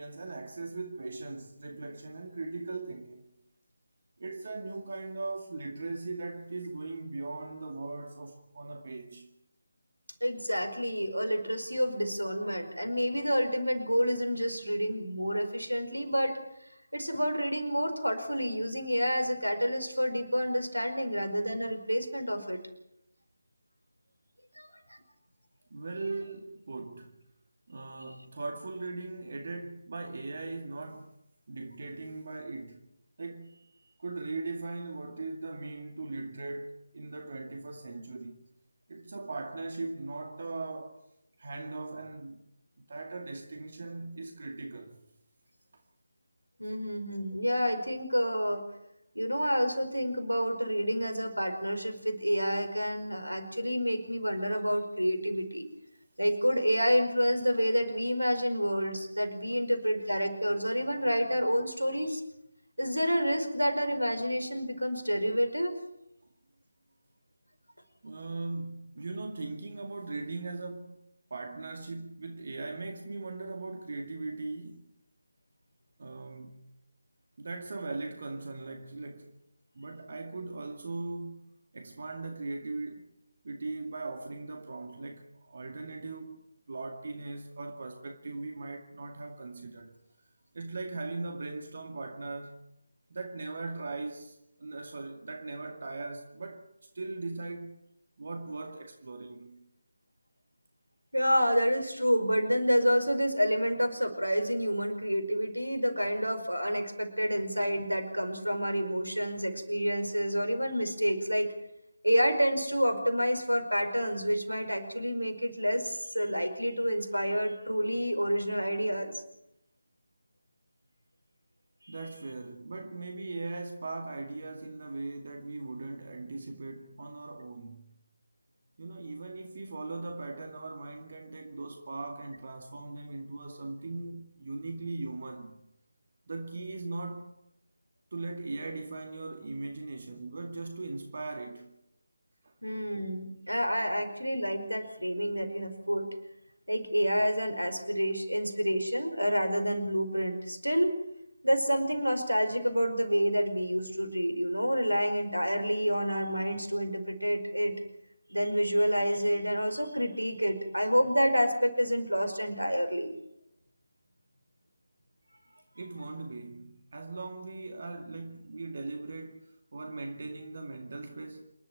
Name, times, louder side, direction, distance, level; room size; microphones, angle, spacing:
voice 1, 0.0-3.2 4.2-9.3 25.7-27.2 27.7-31.1 31.5-32.9 33.2-38.4 38.9-41.1 41.4-42.4 42.8-45.0 59.5-59.7 68.0-74.9 76.0-76.7 77.4-79.3 79.8-83.1 83.4-86.4 86.7-90.0 90.5-92.6 93.1-97.8 98.2-99.7 121.9-127.9 128.8-135.6 136.3-137.4 138.1-141.8 142.4-142.5 165.8-171.5, right 3 dB, 45° right, 2.1 m, -39 dB
voice 2, 10.2-16.4 16.9-22.6 24.6-24.7 46.6-48.6 49.2-55.6 56.2-62.2 62.8-65.7 101.1-111.5 112.0-119.2 121.9-122.0 142.6-146.1 146.7-151.0 151.4-157.7 158.3-163.2, equal, 85° right, 5.0 m, -28 dB
27.5 x 12.0 x 9.2 m
figure-of-eight pair, 155°, 0 cm